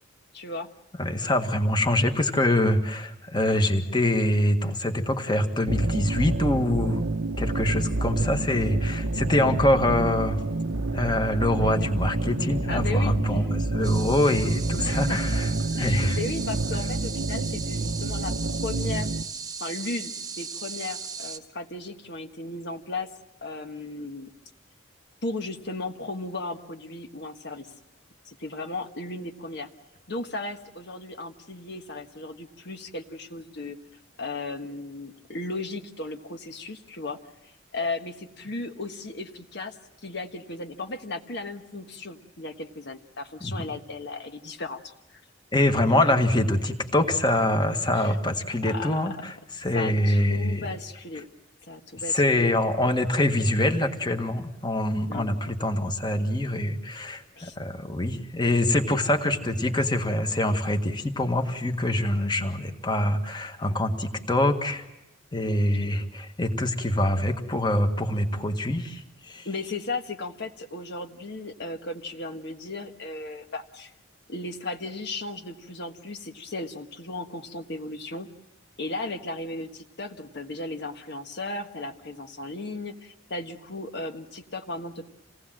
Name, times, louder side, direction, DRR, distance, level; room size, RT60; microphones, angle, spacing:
voice 1, 0.3-0.7 11.6-11.9 12.7-13.5 14.8-15.4 15.8-19.1 19.6-23.1 23.4-24.3 25.2-27.7 28.2-29.7 30.1-33.8 34.2-37.2 37.4-39.7 40.0-45.2 47.9-48.2 48.6-49.2 49.7-51.3 51.7-52.5 55.1-55.3 57.4-57.5 58.9-59.0 69.4-73.9 74.3-78.3 78.8-85.1, left 2 dB, 55° left, 6 dB, 1.5 m, -35 dB
voice 2, 1.0-7.0 7.4-10.4 10.9-15.5 15.7-16.2 43.4-43.5 45.5-49.3 49.6-50.7 52.1-64.8 65.3-69.5, left 1 dB, 20° left, 6 dB, 1.7 m, -24 dB
sound 1, 5.7-19.2, right 2 dB, 85° right, 1.0 m, -28 dB
sound 2, 13.8-21.4, right 5 dB, 20° right, 0.9 m, -37 dB
27.5 x 18.5 x 7.6 m, 0.94 s
head